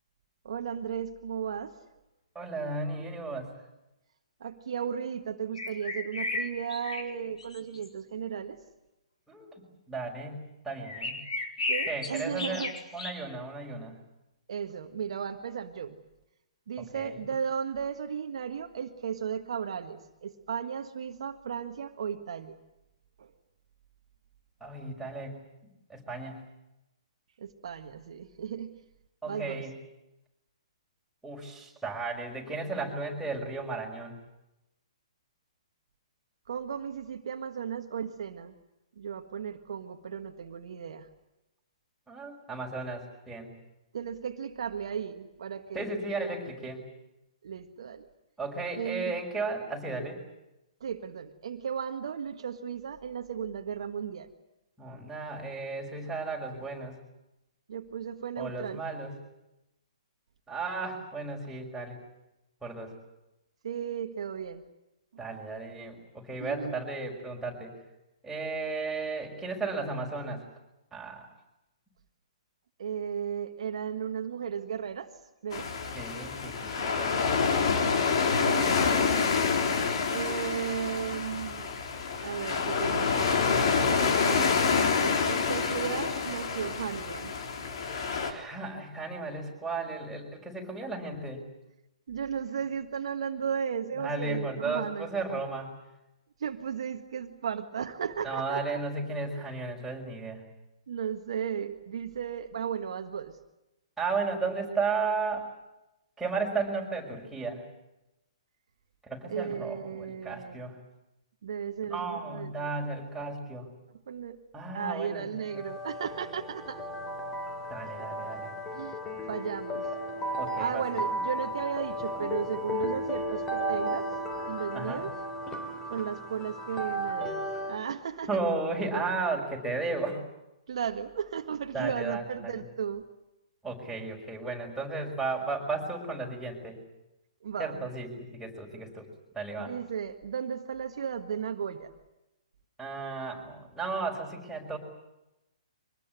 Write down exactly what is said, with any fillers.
Hola Andrés, ¿cómo vas? Hola Dani, ¿bien y vos? Aquí aburridita, ¿te gustaría hacer una trivia de conocimientos generales? Dale, está bien. ¿Sí? ¿Qué? ¿Querés hacer una y una, una y una? Eso, mira, voy a empezar yo. Ok. Dice, ¿de dónde es originario el queso de Cabrales? ¿España, Suiza, Francia o Italia? Ay, dale, España. España, sí. Ok. Vas vos. Ush, dale. ¿De quién es el afluente del río Marañón? ¿Congo, Mississippi, Amazonas o el Sena? Yo voy a poner Congo, pero no tengo ni idea. Ah, Amazonas, bien. Tienes que clicarle ahí para Sí, sí, sí, ya le que... cliqué. Listo, dale. Ok, eh, ¿en qué va? Así, dale. Sí, perdón. ¿En qué bando luchó Suiza en la Segunda Guerra Mundial? Onda, eh, Suiza era los buenos Yo puse fue o los neutral. malos. Ah, bueno, sí, dale. Por dos. Sí, quedó bien. Dale, dale. Ok, voy a tratar de preguntarte. Eh, ¿quiénes eran las Amazonas? Ah, Eh, eran unas mujeres guerreras, creo. sí, sí, sí, sí, por dos. Em, a ver, ¿qué te pregunto? ¿En qué ciudad nació Hannibal? Ah, ¿Caníbales cuál? ¿El, el, el que se comía a la gente? Yo no sé si están hablando de ese o si Dale, del por otro dos. Puse Hannibal. Roma. Yo puse es que Esparta. No, dale, no sé quién es Hannibal, entonces ni idea. No sé. Dice. Ah, bueno, vas vos. Ah, bueno, ¿dónde está? ¿Qué mar está al norte de Turquía? Creo que es el Rojo o el Eh, Caspio. Debe ser el. No, A ver, mondas, el Caspio. voy a poner. Ah, Ay, era bueno, el sí. negro. Dale, dale, dale. Fallamos. Ok, Ah, vas. bueno, yo no te había dicho, pero según los aciertos que tengas y los míos, Ajá. son las polas que me debes. Ah, Uy, ah, que te debo. claro, porque Dale, vas a dale, perder dale. tú. Ok, ok. Bueno, entonces va, va, vas tú con la siguiente. Va. ¿Cierto? Sí, sí, sigues tú, sigues tú. Dale, va. Dice, ¿dónde está la ciudad de Nagoya? Ah, no, eso sí que to-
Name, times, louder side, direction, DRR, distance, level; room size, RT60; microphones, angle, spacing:
voice 1, 0.4-1.8 4.4-8.6 11.7-12.7 14.5-16.0 16.7-22.6 23.2-23.3 27.4-28.8 29.3-29.6 36.5-38.5 39.0-41.1 43.9-45.9 47.4-48.0 48.7-49.2 50.8-54.3 57.7-58.8 63.6-64.6 65.1-65.2 66.4-66.8 72.8-75.1 75.4-75.7 78.3-78.8 80.1-81.8 82.2-83.4 83.9-87.3 92.1-95.1 96.4-98.8 100.9-103.4 109.3-110.6 111.4-113.0 114.1-114.4 114.7-116.8 118.7-119.0 119.3-119.9 120.6-124.1 124.4-125.1 125.9-128.4 130.7-133.0 137.4-137.9 139.6-141.9, right 7 dB, 60° right, 5 dB, 1.6 m, -35 dB
voice 2, 2.3-3.5 9.3-11.2 11.9-13.9 16.8-17.2 24.6-25.4 25.9-26.4 29.2-29.7 31.2-34.2 42.1-43.5 45.7-46.8 48.4-50.2 54.8-57.0 58.4-59.2 60.5-62.0 62.6-62.9 65.2-67.7 68.2-70.4 70.9-71.3 75.9-77.8 82.9-83.7 88.2-91.4 94.0-95.7 98.2-100.4 104.0-105.5 106.2-107.6 109.0-110.8 111.9-113.7 114.5-115.3 115.5-115.6 117.7-118.5 120.4-120.8 124.7-125.1 128.3-130.2 131.7-132.6 133.6-136.8 137.6-139.1 139.3-139.7 142.8-144.8, right 3 dB, 5° right, -2 dB, 5.6 m, -34 dB
sound 1, 5.5-7.0 7.4-7.9 10.8-13.1, left 2 dB, 75° left, 4.3 m, -33 dB
sound 2, 75.5-88.3, left 5 dB, 50° left, 3.3 m, -27 dB
sound 3, 115.5-127.8, equal, 15° left, 3.1 m, -34 dB
24.5 x 20.0 x 9.7 m, 0.94 s
figure-of-eight pair, 125°, 3 cm